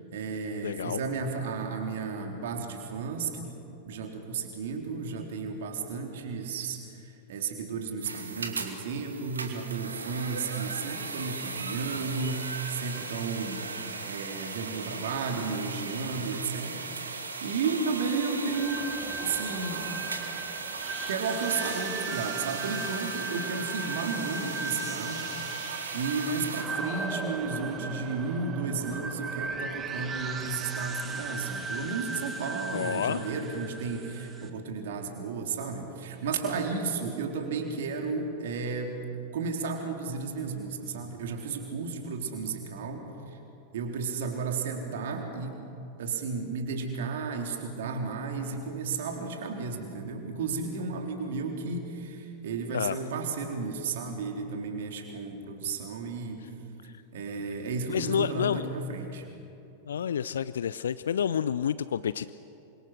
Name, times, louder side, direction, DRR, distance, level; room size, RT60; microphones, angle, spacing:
voice 1, 0.1-3.5 3.8-19.9 21.1-25.2 25.9-39.0 39.3-43.1 43.7-45.6 46.0-56.4 57.1-59.2, right 4 dB, 55° right, 3 dB, 3.7 m, -33 dB
voice 2, 0.6-1.0 32.7-33.2 52.7-53.0 56.8-56.9 57.9-58.7 59.9-62.3, left 8 dB, 65° left, 16 dB, 0.5 m, -29 dB
sound 1, 8.0-26.6, right 4 dB, 75° right, 2.6 m, -37 dB
sound 2, 18.5-34.5, right 3 dB, 25° right, 1.9 m, -37 dB
28.0 x 25.5 x 6.4 m, 2.9 s
figure-of-eight pair, 90°, 0 cm